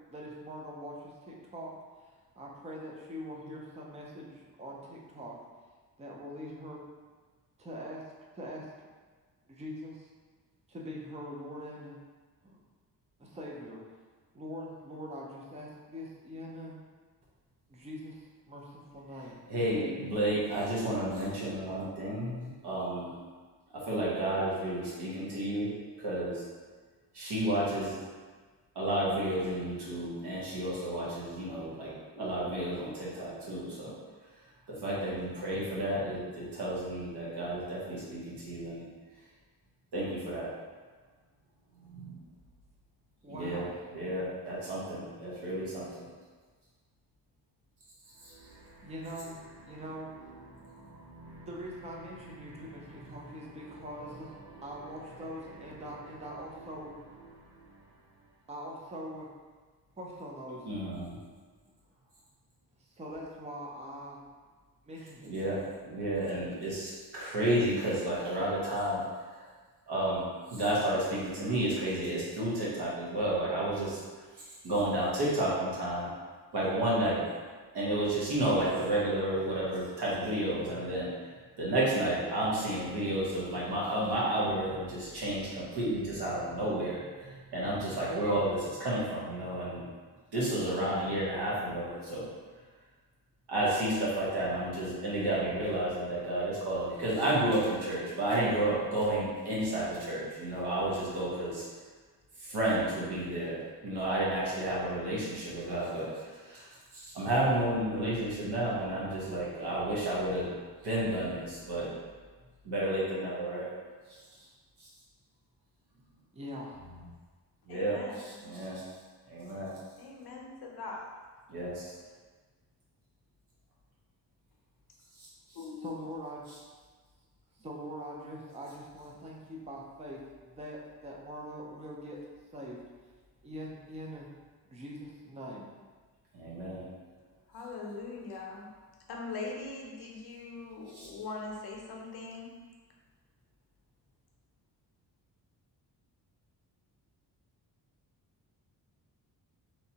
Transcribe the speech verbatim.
that his mother watches TikTok. I pray that she will hear some message on TikTok that will lead her to ask to ask Jesus to be her Lord and Savior. Lord, Lord, I just ask this in Jesus' merciful name. Hey, Blake, I just want to mention one thing. Um, I feel like God is really speaking to you because she watches a lot of videos on YouTube and she also watches, you know, like a lot of videos on TikTok too. So the fact that you pray for that, it, it tells me that God is definitely speaking to you. And thank you for that. Wow. Yeah, yeah, that's something. That's really something. You know, you know, the reason I mention YouTube and TikTok is because I watch those and I, and I also, I also post on those. Mm-hmm. So that's why I mentioned it. Yeah, yeah, and it's crazy because like around the time um, God started speaking to me, it's crazy, it's through TikTok as well. Like I was just going down TikTok one time, like one night, and it was just, you know, like the regular whatever type of videos, and then the next night I'm seeing videos of like my uh, my algorithm just changed completely just out of nowhere, and I'm just like, where all this is coming from, you know? And this was around a year and a half ago, so I see stuff like that, and I'm just, and it got me realizing that God is calling me, because I grew up in church, but I didn't grow up going inside the church, you know. I would just go because friends would be there, you know. I didn't actually have a relationship with God, but I'm having one relationship now, and I'm just like, I wish I would have been done this, but better late than never, right? Yeah. Yeah. Yeah. Amen. Amen to that. Yes. So Lord, I, so Lord, I just, I just want to thank you by faith that that Marla will get saved in in Jesus' name. Amen. Hallelujah. Um, lady, did you want to say something?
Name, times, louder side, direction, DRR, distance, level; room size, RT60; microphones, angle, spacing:
voice 1, 0.1-1.7 2.0-5.4 6.0-6.8 7.6-8.0 8.3-8.7 9.5-10.1 10.7-12.0 12.4-12.6 13.2-13.8 14.3-16.8 17.7-19.4 19.8-20.2 43.2-43.9 48.8-50.1 51.5-56.9 58.5-59.3 60.0-60.7 62.8-64.2 64.8-65.3 116.3-116.9 125.8-126.5 127.6-132.2 132.5-132.8 133.4-134.3 134.7-135.7, equal, 15° right, -3 dB, 0.5 m, -43 dB
voice 2, 19.5-23.2 23.7-26.4 27.1-27.9 28.7-31.9 32.2-33.9 34.7-38.9 39.9-40.5 41.8-42.2 43.3-43.7 43.9-46.1 48.2-48.3 60.6-61.2 65.3-69.0 69.3-69.4 69.9-74.0 74.6-76.1 76.5-77.2 77.7-81.1 81.6-89.8 90.3-92.2 93.5-101.6 102.4-106.7 106.9-110.5 110.8-111.9 112.6-113.6 114.1-114.2 114.8-114.9 117.7-118.8 119.3-119.8 121.5-121.9 136.3-136.9 140.9-141.1, right 1 dB, 65° right, -7 dB, 1.2 m, -31 dB
sound 1, 48.1-58.6, right 2 dB, 90° right, 1.3 m, -52 dB
voice 3, 117.7-118.6 119.9-121.1 125.5-126.2 137.2-138.7 139.1-142.5, left 3 dB, 65° left, -1 dB, 0.7 m, -42 dB
3.2 x 2.8 x 2.8 m, 1.4 s
cardioid pair, 100°, 42 cm